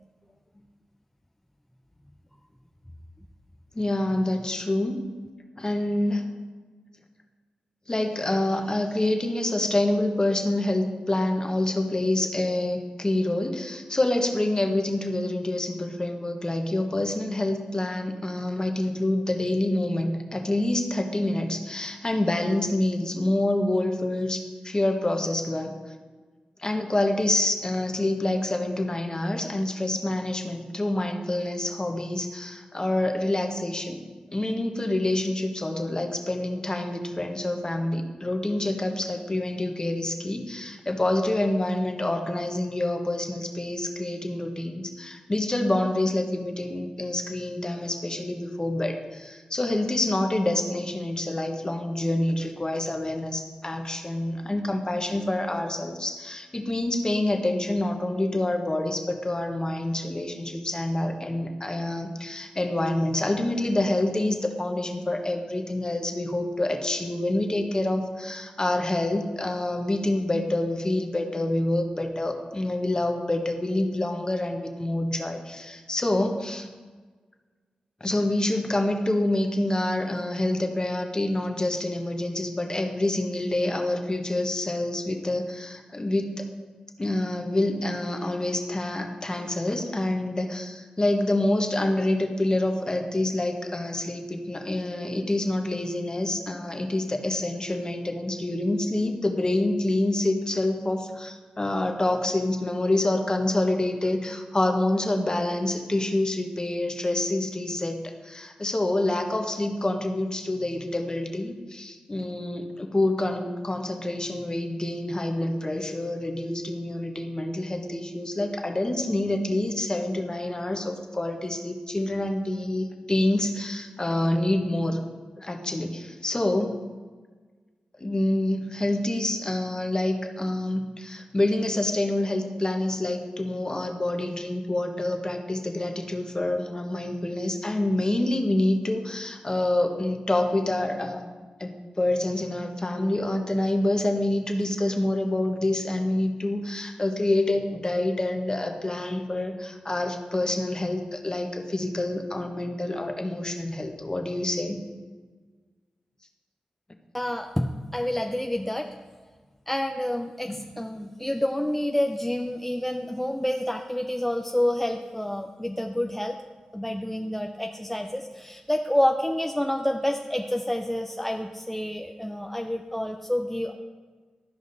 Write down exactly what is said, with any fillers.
Yeah, that's true. And like uh, uh, creating a sustainable personal health plan also plays a key role. So let's bring everything together into a simple framework. Like your personal health plan uh, might include the daily movement at least thirty minutes and balanced meals, more whole foods, fewer processed one, and quality s- uh, sleep like seven to nine hours, and stress management through mindfulness, hobbies, or relaxation. Meaningful relationships also, like spending time with friends or family. Routine checkups like preventive care is key. A positive environment, organizing your personal space, creating routines. Digital boundaries like limiting uh, screen time, especially before bed. So health is not a destination, it's a lifelong journey. It requires awareness, action, and compassion for ourselves. It means paying attention not only to our bodies but to our minds, relationships, and our en- uh, environments. Ultimately, the health is the foundation for everything else we hope to achieve. When we take care of our health, uh, we think better, we feel better, we work better, you know, we love better, we live longer and with more joy. So, so we should commit to making our uh, health a priority, not just in emergencies, but every single day. Our future selves with uh, with uh, will uh, always tha- thanks us. And like the most underrated pillar of earth is like uh, sleep. It, n- uh, it is not laziness, uh, it is the essential maintenance. During sleep the brain cleans itself of uh, toxins, memories are consolidated, hormones are balanced, tissues repair, stress is reset. So lack of sleep contributes to the irritability, mm, poor con- concentration, weight gain, high blood pressure, reduced immunity, mental health issues. Like adults need at least seven to nine hours of quality sleep. Children and te- teens uh, need more actually. So mm, health is uh, like um, building a sustainable health plan is like to move our body, drink water, practice the gratitude for m- mindfulness, and mainly we need to uh, mm, talk with our uh, uh, persons in our family or the neighbors, and we need to discuss more about this, and we need to uh, create a diet and a plan for our personal health, like physical or mental or emotional health. What do you say? uh, I will agree with that. And um, ex- um, you don't need a gym, even home based activities also help uh, with the good health by doing that exercises. Like walking is one of the best exercises, I would say. uh, I would also give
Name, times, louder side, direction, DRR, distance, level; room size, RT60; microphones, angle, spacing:
voice 1, 3.7-5.0 5.6-6.3 7.9-25.7 26.6-34.0 34.3-76.7 78.0-86.5 87.0-125.0 125.4-126.8 128.0-141.2 141.6-154.8 160.5-160.6, left 1 dB, 30° left, 4 dB, 1.1 m, -27 dB
voice 2, 157.1-158.9 159.7-166.4 166.7-173.7, left 1 dB, 5° left, 3 dB, 0.5 m, -28 dB
13.0 x 5.0 x 2.7 m, 1.4 s
cardioid pair, 40°, 2 cm